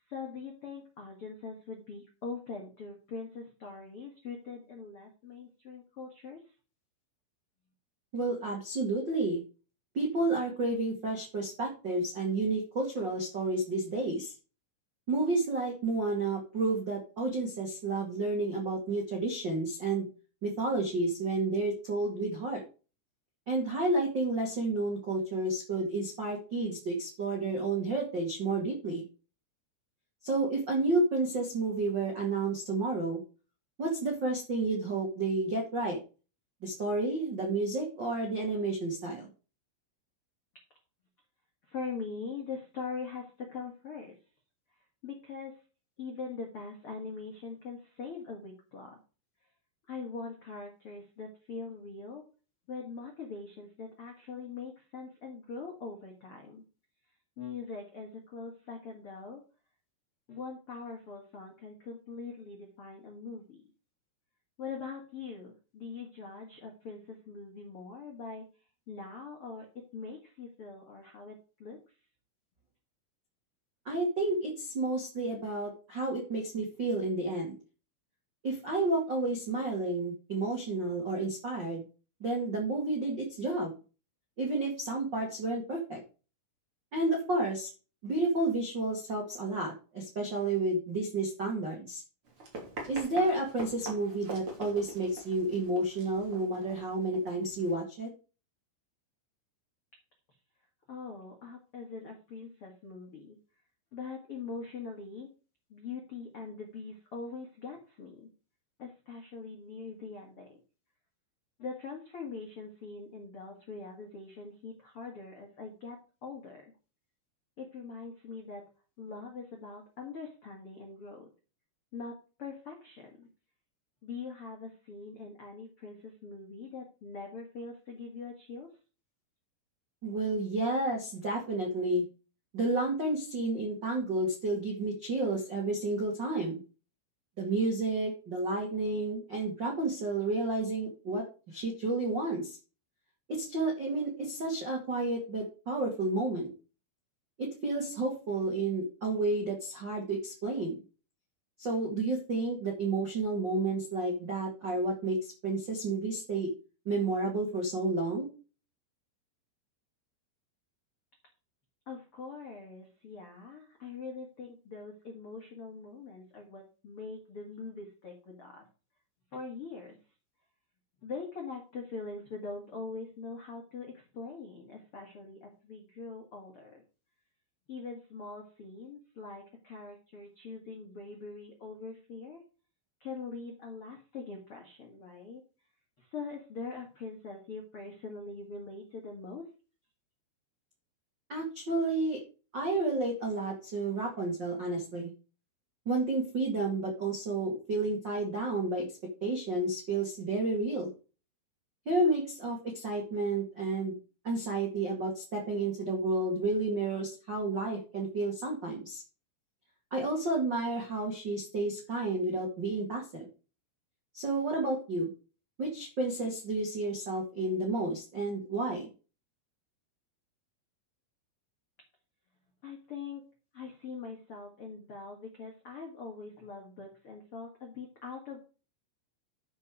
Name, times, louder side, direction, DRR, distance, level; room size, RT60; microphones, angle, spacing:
voice 1, 0.1-6.5 41.6-44.2 45.0-45.6 46.0-49.0 49.9-52.2 52.7-56.6 57.4-59.4 60.3-63.6 64.6-68.4 68.9-71.3 71.6-71.8 100.9-103.4 103.9-105.3 105.7-108.3 108.8-110.6 111.6-116.6 117.6-118.6 119.0-121.3 121.9-123.3 124.0-128.7 161.9-168.6 169.3-170.0 171.0-176.8 177.7-182.4 183.0-185.4 186.0-189.4 222.6-223.2 223.5-228.5, left 4 dB, 65° left, 1 dB, 1.4 m, -42 dB
voice 2, 8.1-9.4 9.9-14.3 15.1-20.1 20.4-22.6 23.5-29.0 30.2-33.2 33.8-36.0 36.6-39.3 73.8-77.6 78.4-81.8 82.2-83.7 84.4-86.0 86.9-87.7 88.0-92.0 92.9-98.1 130.0-132.0 132.5-136.6 137.4-142.6 143.3-146.5 147.4-150.8 151.6-156.5 156.8-158.3 191.3-192.2 192.5-195.1 195.8-198.8 199.2-200.9 201.8-203.9 204.2-209.0 209.9-213.3 214.1-215.1 215.6-218.9, right 2 dB, 55° right, 0 dB, 1.2 m, -31 dB
Run, 92.2-97.7, right 2 dB, 30° right, 3.1 m, -44 dB
12.0 x 5.7 x 4.9 m, 0.34 s
omnidirectional pair, 5.9 m